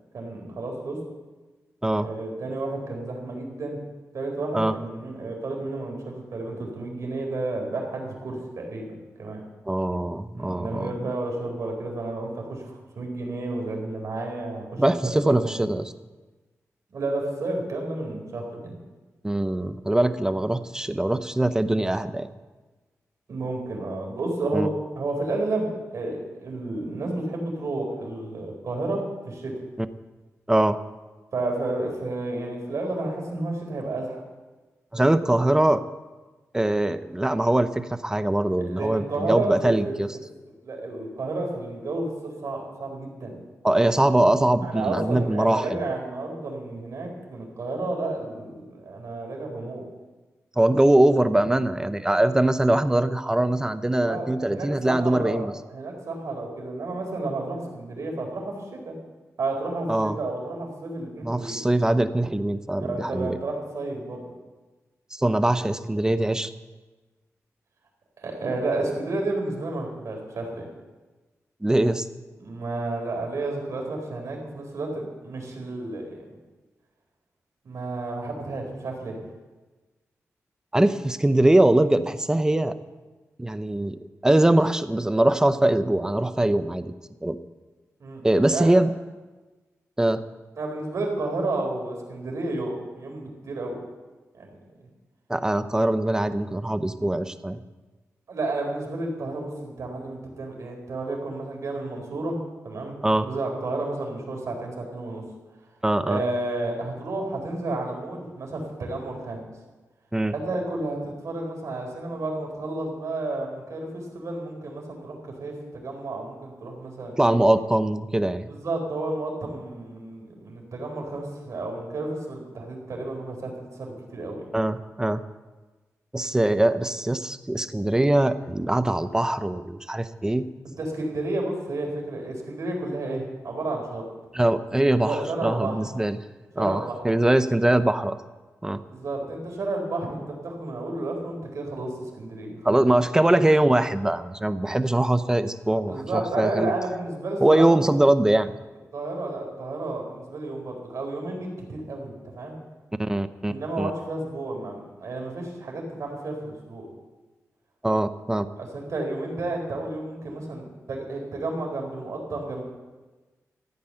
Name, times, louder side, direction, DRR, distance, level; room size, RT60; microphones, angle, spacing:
voice 1, 0.1-1.0 2.0-3.8 4.1-9.4 10.3-15.6 16.9-18.8 23.3-29.6 31.3-34.2 38.6-40.0 40.6-43.4 44.6-49.9 54.0-59.0 59.4-61.6 62.8-64.2 68.2-70.7 72.4-76.4 77.6-79.2 88.0-88.2 88.5-88.7 90.6-93.8 94.3-94.6 98.3-105.2 106.1-109.4 110.3-117.4 118.5-124.4 130.8-134.0 135.1-135.9 136.6-137.1 138.9-142.8 145.9-147.8 148.9-152.6 153.4-156.9 158.6-162.6, right 2 dB, 70° right, 1 dB, 4.2 m, -31 dB
voice 2, 9.7-10.9 14.8-15.9 19.2-22.3 24.5-24.7 30.5-30.8 34.9-35.8 36.5-40.1 43.6-45.8 50.6-55.5 59.9-60.2 61.2-63.4 65.1-66.5 71.6-72.0 80.7-82.7 83.4-86.9 87.2-87.4 88.2-88.9 90.0-90.2 95.3-97.6 103.0-103.3 105.8-106.2 110.1-110.3 117.2-118.5 124.5-125.2 126.1-130.5 134.3-136.2 136.6-138.2 138.6-138.8 142.6-146.7 147.4-148.6 153.0-153.9 157.8-158.5, right 1 dB, 10° right, 11 dB, 0.7 m, -22 dB
14.5 x 9.4 x 7.8 m, 1.2 s
wide cardioid pair, 120°, 6 cm